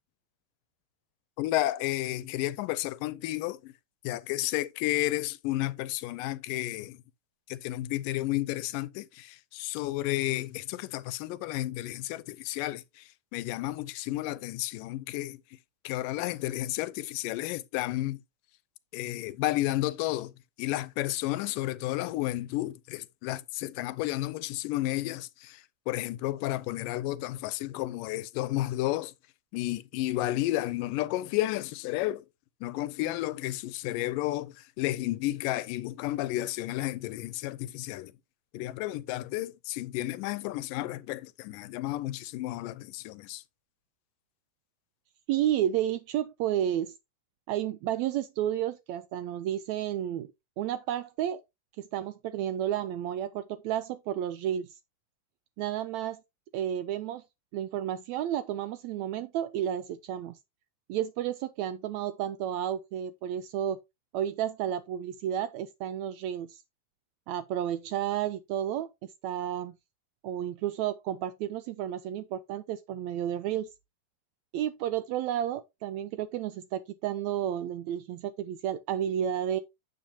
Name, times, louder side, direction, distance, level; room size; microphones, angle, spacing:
voice 1, 1.4-3.7 4.0-7.0 7.5-15.4 15.8-18.2 18.9-20.3 20.6-29.1 29.5-32.3 32.6-38.1 38.5-43.4, left 16 dB, 85° left, 2.2 m, -32 dB
voice 2, 45.3-46.9 47.5-50.3 50.6-51.4 51.8-54.8 55.6-56.2 56.5-57.2 57.5-60.4 60.9-63.8 64.1-66.6 67.3-68.9 69.2-69.7 70.2-73.7 74.5-79.6, right 11 dB, 90° right, 1.6 m, -31 dB
10.0 x 7.2 x 2.8 m
omnidirectional pair, 3.8 m